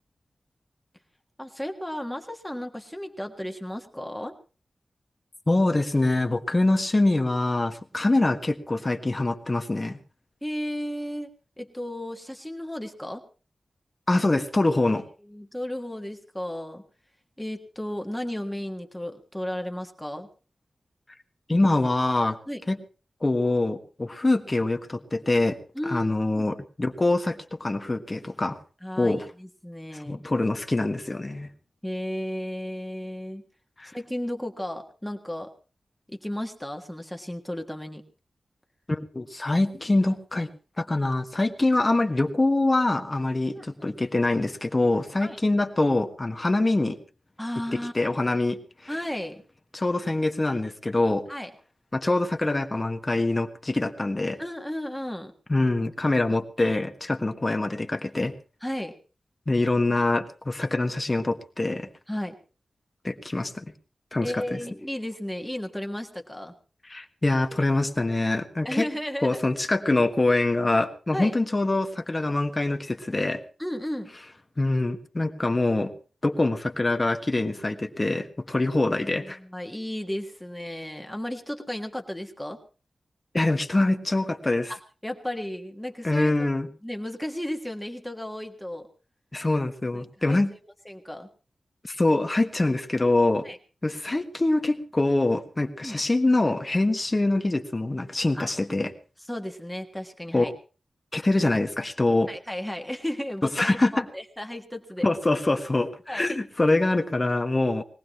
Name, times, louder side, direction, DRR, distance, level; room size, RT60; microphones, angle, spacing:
voice 1, 1.4-4.3 10.4-11.3 11.6-13.2 14.9-15.0 15.3-16.8 17.4-20.3 22.5-22.6 25.7-26.5 28.8-30.2 31.8-33.4 33.8-35.5 36.1-38.0 43.6-44.0 45.2-45.4 47.4-48.1 48.9-49.4 51.3-51.5 54.4-55.3 58.6-58.9 62.1-62.4 64.2-66.5 68.6-69.4 71.1-71.3 73.6-74.1 79.2-82.6 84.7-86.5 86.8-88.9 89.9-90.6 90.8-91.3 93.4-93.6 95.8-96.0 98.3-98.5 99.3-100.5 102.3-105.1 106.1-106.4, left 1 dB, 5° left, 3 dB, 1.5 m, -34 dB
voice 2, 5.5-10.0 14.1-15.0 21.5-22.4 22.7-22.8 23.2-25.6 25.8-28.6 29.0-29.2 29.9-31.5 33.8-33.9 38.9-40.5 40.8-47.0 47.7-48.9 49.7-51.2 51.9-54.4 55.5-58.3 59.5-61.9 63.0-63.7 64.1-64.6 66.9-68.9 69.2-73.4 74.6-75.9 76.2-79.4 83.3-84.7 86.0-86.7 89.3-90.5 91.8-93.5 93.8-98.9 100.3-100.5 101.1-102.3 103.6-104.0 105.0-107.8, left 2 dB, 25° left, 6 dB, 1.3 m, -24 dB
21.5 x 18.0 x 3.1 m, 0.35 s
wide cardioid pair, 135°, 0 cm